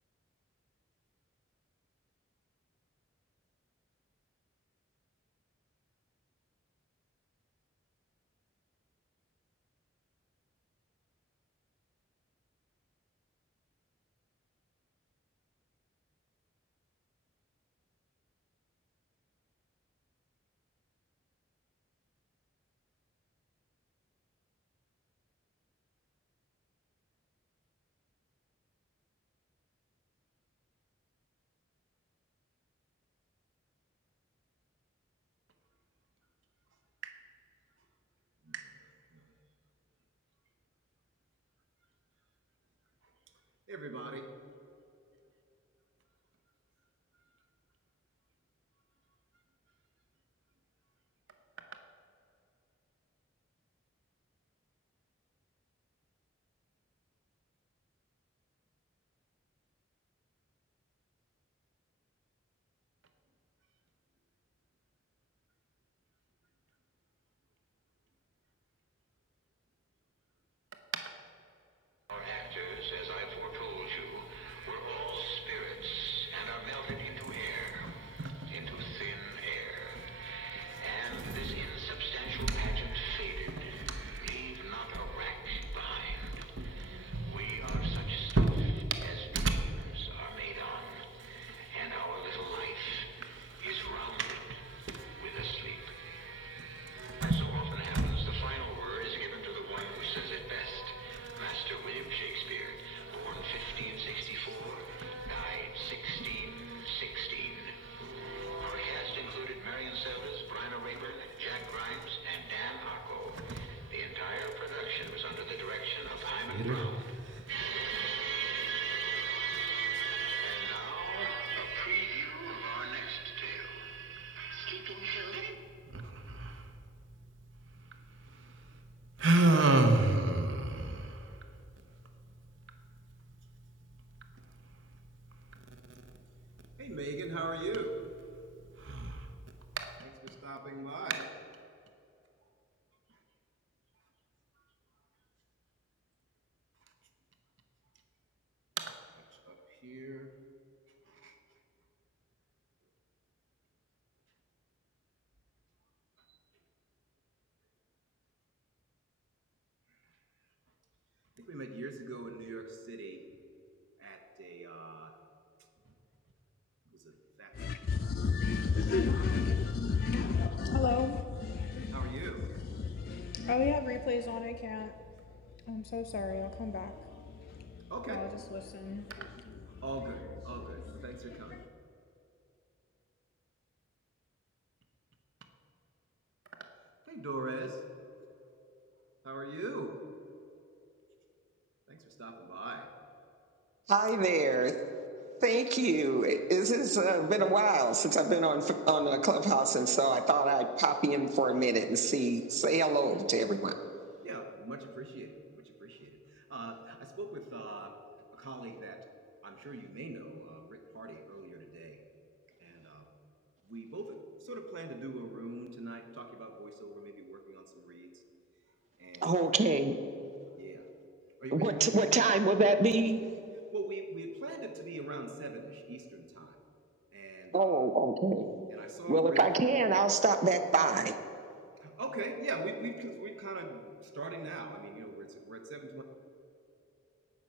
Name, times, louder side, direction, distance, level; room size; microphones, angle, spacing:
voice 1, 43.7-44.3 70.9-71.0 72.1-141.3 148.8-150.3 151.1-151.4 156.3-156.4 161.4-163.2 164.0-165.1 165.9-166.0 166.9-167.5 171.9-172.5 177.9-178.3 179.8-181.6 187.1-187.8 189.2-190.0 191.9-192.9 204.2-208.0 208.3-209.0 209.4-212.0 212.6-213.1 213.7-218.1 219.0-219.6 220.6-220.9 221.4-222.2 223.7-226.6 227.1-227.9 228.7-229.4 231.8-236.0, right 3 dB, 75° right, 0.9 m, -37 dB
voice 2, 167.5-175.3 175.7-179.3 179.7-179.8 180.5-181.7, left 5 dB, 50° left, 0.3 m, -33 dB
voice 3, 193.9-194.7 195.4-203.7 219.2-219.9 221.5-223.2 227.5-228.5 229.1-231.1, right 3 dB, 35° right, 0.6 m, -27 dB
18.0 x 6.0 x 5.4 m
head